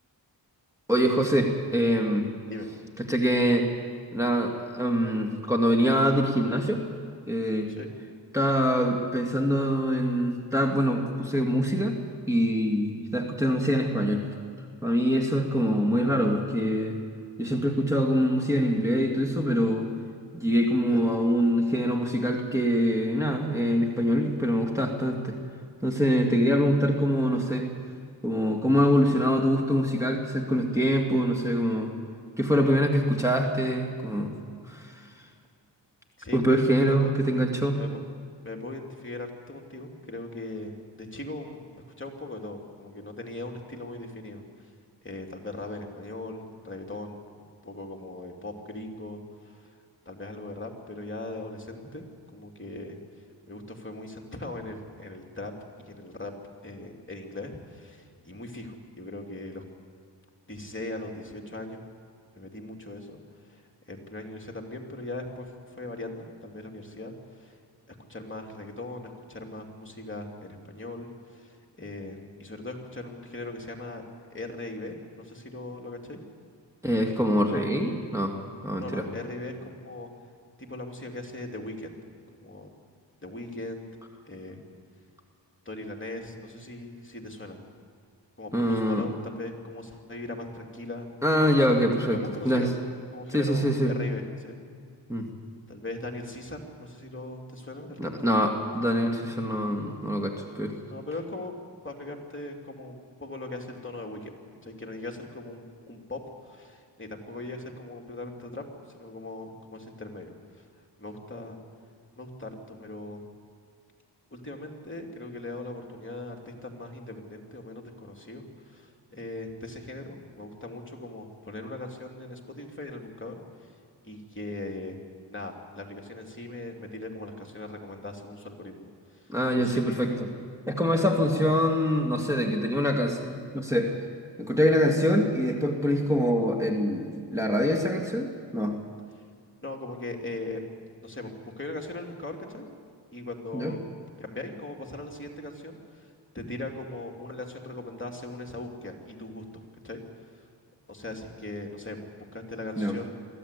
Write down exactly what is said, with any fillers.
Oye, José, eh, Dime. caché que nada, em, cuando venía del gimnasio, Sí. eh, estaba pensando en, estaba, bueno, puse música y estaba escuchando música en español. Para mí eso es como muy raro porque yo siempre he escuchado como música en inglés y todo eso, pero llegué como a un género musical que, nada, en español, pero me gusta bastante. Entonces te quería preguntar como, no sé, como, ¿cómo ha evolucionado tu gusto musical quizás con el tiempo? No sé, como, ¿qué fue lo primero que escuchaste? Como, Sí, ¿el primer género que te enganchó? me, pu- me puedo identificar harto contigo. Creo que de chico escuchaba un poco de todo, como que no tenía un estilo muy definido. Eh, tal vez rap en español, reggaetón, un poco como de pop gringo, tal vez algo de rap, pero ya de adolescente, como que mi gusto fue muy centrado en el, en el trap y en el rap eh, en inglés, y muy fijo. Yo creo que los dieciséis a los dieciocho años me metí mucho eso. El primer año universidad también, pero ya después fue variando, también en la universidad, a escuchar más reggaetón, a escuchar más música en español, eh, y sobre todo a escuchar un género que se llama R y B, no sé si lo, lo cacháis. Eh, ¿Es como reggae? No, no, No, mentira. no, R y B es como tipo la música que hace The Weeknd, como The Weeknd, eh, Tory Lanez, no sé si, si te suena. Como Post Malone, tal Mm, vez, como esa vibra más tranquila, ah, ya, ok, perfecto. como, como, Nice. como Sí, sí, sí, género sí. R y B, ¿sí? Mm. Tal vez Daniel Caesar, no sé si lo, te suena el No, cantante. no, Daniel Caesar no, no lo cacho. pero- No, pero es como, para explicarte, como un poco lo que hace el tono de Weekend. ¿Cachai? Que no llega a ser como un, un pop, ni tampoco llega a ser como completamente trap, sino como, como ese intermedio. Me gusta, me gusta harto, pero últimamente creo que le he dado la oportunidad a artistas más independientes o menos desconocidos eh, de ese género. Me gusta mucho como poner una canción en Spotify en el buscador y que, nada, la aplicación en sí me, me tire como las canciones recomendadas según su algoritmo. Ah, No ya sé sí, si... perfecto. Es como esa función, no sé, de que tenía una canción, no sé, escucháis una canción y después ponéis como el, la radio de esa canción. No. No, como que, eh, no sé, bu- buscáis una canción en el buscador, ¿cachai? Y ¿Ya? cuando cambiáis, como pasar a la siguiente canción, te tira como una canción recomendada según esa búsqueda y tus gustos, ¿cachai? O sea, si es que, no sé, buscaste la No. canción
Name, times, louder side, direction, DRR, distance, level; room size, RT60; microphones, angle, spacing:
voice 1, 0.9-2.3 3.1-3.7 4.1-6.8 7.3-7.7 8.3-12.0 12.3-14.3 14.8-17.0 17.4-19.9 20.3-25.4 25.8-27.7 28.2-31.9 32.4-34.4 34.7-35.1 36.3-37.8 76.8-78.4 78.6-79.1 88.5-89.0 91.2-92.2 92.4-92.7 93.3-93.9 95.1-95.3 98.0-100.7 129.3-130.3 130.7-133.9 134.4-138.8 143.5-143.7 152.8-153.0, equal, 5° right, 0 dB, 2.4 m, -24 dB
voice 2, 36.2-37.1 37.8-38.0 38.4-44.7 45.0-47.2 47.6-49.8 50.0-56.3 56.6-59.6 60.5-61.8 62.4-67.6 67.9-74.0 74.3-76.2 77.3-77.6 78.8-80.1 80.6-81.9 82.4-82.7 83.2-83.9 84.3-84.6 85.6-87.6 88.4-91.1 92.1-92.7 93.1-94.6 95.7-98.2 100.9-101.5 101.8-104.3 104.6-108.6 108.9-110.7 111.0-111.6 112.2-113.2 114.3-123.8 124.0-125.0 125.3-130.2 131.2-131.4 139.6-140.6 141.0-142.7 143.1-143.8 144.2-149.4 149.8-150.5 150.9-153.1, left 2 dB, 25° left, 1 dB, 2.9 m, -39 dB
23.5 x 15.0 x 8.4 m, 2.2 s
wide cardioid pair, 70°, 44 cm